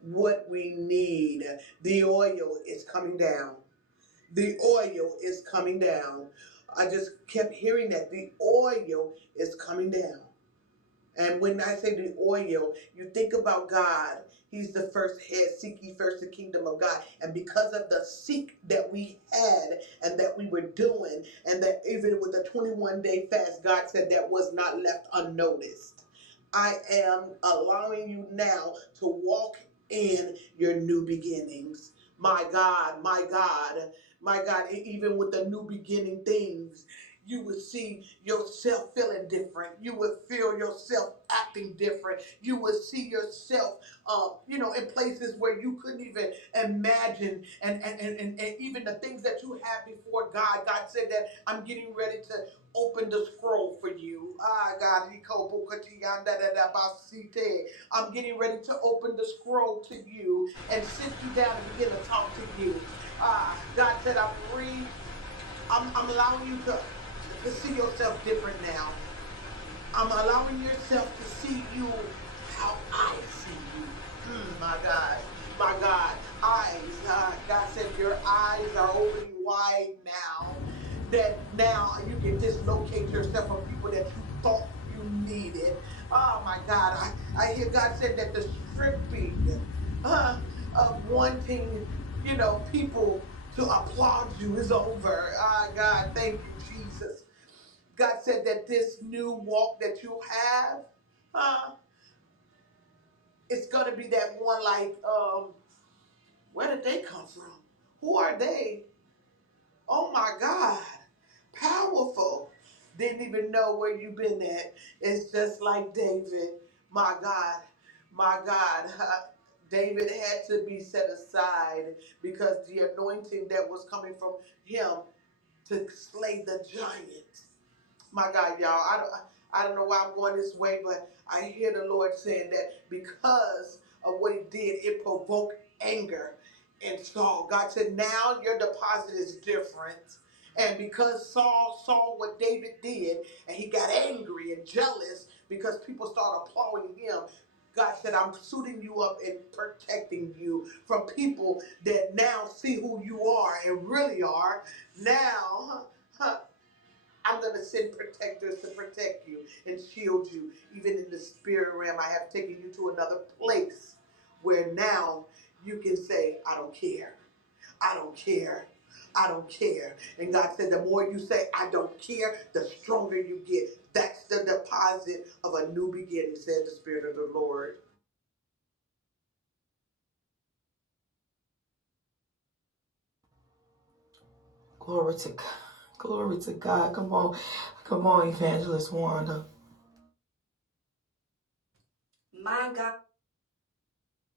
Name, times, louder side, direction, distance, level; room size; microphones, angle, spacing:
voice 1, 0.0-3.6 4.3-10.2 11.2-14.2 14.5-25.7 26.2-26.3 26.5-29.6 29.9-31.8 32.2-33.9 34.2-52.4 52.7-64.9 65.7-66.9 67.4-68.9 69.9-72.1 72.5-73.9 74.2-89.6 90.0-90.4 90.7-91.8 92.2-93.2 93.5-97.2 98.0-100.8 101.3-101.7 103.5-105.5 106.5-107.6 108.0-108.8 109.9-111.0 111.5-112.4 112.9-116.5 116.9-117.6 118.1-119.3 119.7-121.9 122.2-124.3 124.7-125.0 125.7-127.2 128.1-129.2 129.5-133.7 134.0-135.5 135.8-136.3 136.8-140.0 140.5-145.2 145.5-147.2 147.8-155.8 156.2-156.4 157.2-163.7 164.4-165.2 165.6-167.1 167.6-168.6 168.9-173.6 173.9-175.2 175.4-177.7, right 2 dB, 70° right, 0.7 m, -29 dB
sound 1, 60.5-79.2, left 1 dB, 20° left, 0.9 m, -40 dB
sound 2, 80.4-97.0, left 3 dB, 75° left, 0.4 m, -36 dB
voice 2, 184.9-185.8 186.0-189.4, right 2 dB, 20° right, 0.4 m, -28 dB
voice 3, 192.3-192.9, right 1 dB, 90° right, 1.0 m, -30 dB
2.2 x 2.1 x 2.9 m
head